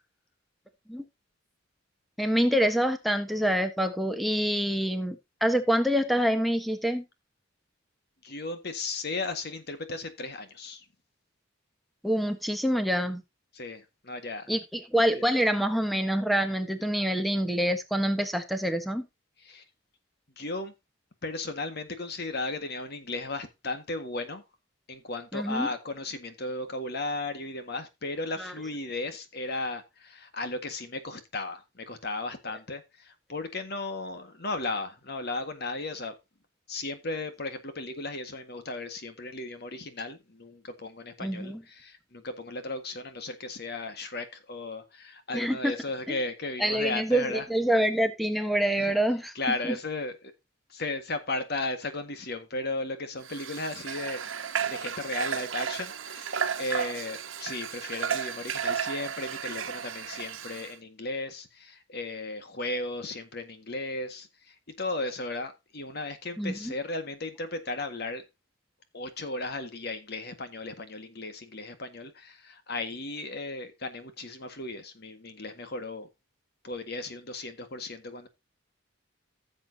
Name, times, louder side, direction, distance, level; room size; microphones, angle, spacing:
voice 1, 2.2-7.0 12.0-13.2 14.5-19.0 25.3-25.7 28.4-28.5 41.2-41.6 45.3-45.7 46.6-49.3 49.6-49.8 66.4-66.7, equal, ahead, 1.2 m, -26 dB
voice 2, 8.2-10.8 13.5-14.5 19.4-19.6 20.4-20.7 21.2-24.4 24.9-36.1 36.7-47.5 48.8-49.0 49.3-50.3 50.7-68.2 68.9-76.1 76.6-78.3, left 2 dB, 50° left, 1.7 m, -35 dB
Water / Water tap faucet, 53.2-60.7, right 7 dB, 75° right, 1.1 m, -33 dB
15.5 x 7.5 x 2.8 m
head